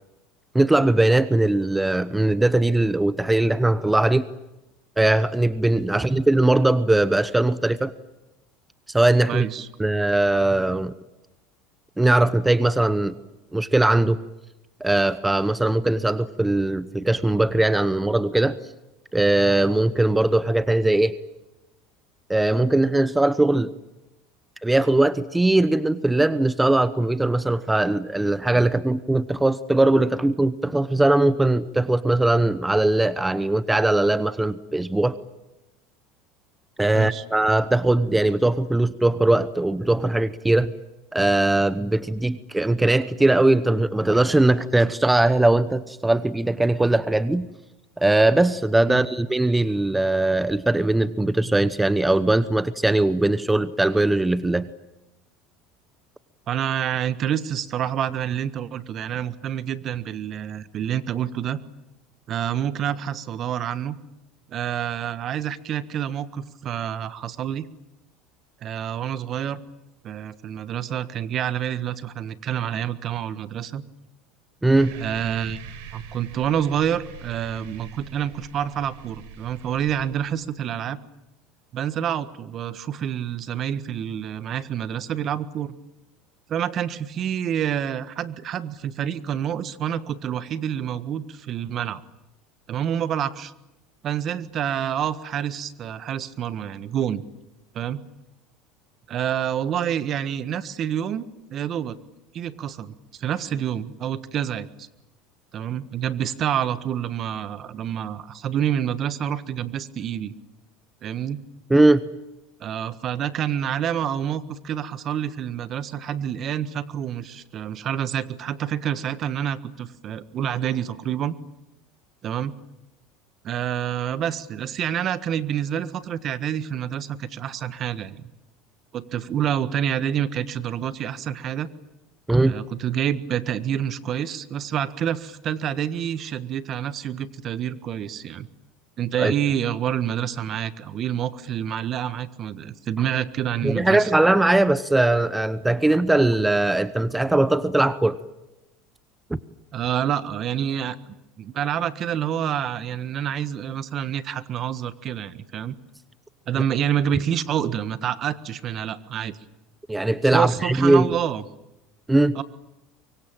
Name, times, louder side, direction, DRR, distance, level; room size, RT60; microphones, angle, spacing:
voice 1, 0.5-4.3 5.0-7.9 8.9-9.4 9.8-10.9 12.0-13.1 13.5-14.2 14.8-18.6 19.1-21.1 22.3-23.7 24.6-35.2 36.8-40.7 41.1-47.5 48.0-54.7 74.6-74.9 111.7-112.0 132.3-132.6 139.2-139.3 143.6-148.2 149.3-149.4 159.9-161.1 162.1-162.3, right 2 dB, 10° right, 15 dB, 0.9 m, -20 dB
voice 2, 9.3-9.7 36.9-37.2 48.9-49.0 56.5-61.6 62.3-64.0 64.5-67.7 68.6-69.6 70.0-73.8 74.9-75.6 75.9-81.0 81.7-85.7 86.5-92.0 92.7-93.5 94.0-97.2 97.7-98.0 99.1-102.0 102.3-104.9 105.5-110.3 111.0-111.4 112.6-121.3 122.2-122.5 123.4-128.2 128.9-131.7 132.4-138.5 139.0-144.1 149.7-155.8 156.5-159.4 160.3-161.4 162.3-162.4, right 9 dB, 45° right, 15 dB, 1.5 m, -27 dB
sound 1, 74.7-80.3, right 7 dB, 80° right, 4.4 m, -42 dB
24.5 x 23.5 x 9.0 m, 0.96 s
supercardioid pair, 115°, 0 cm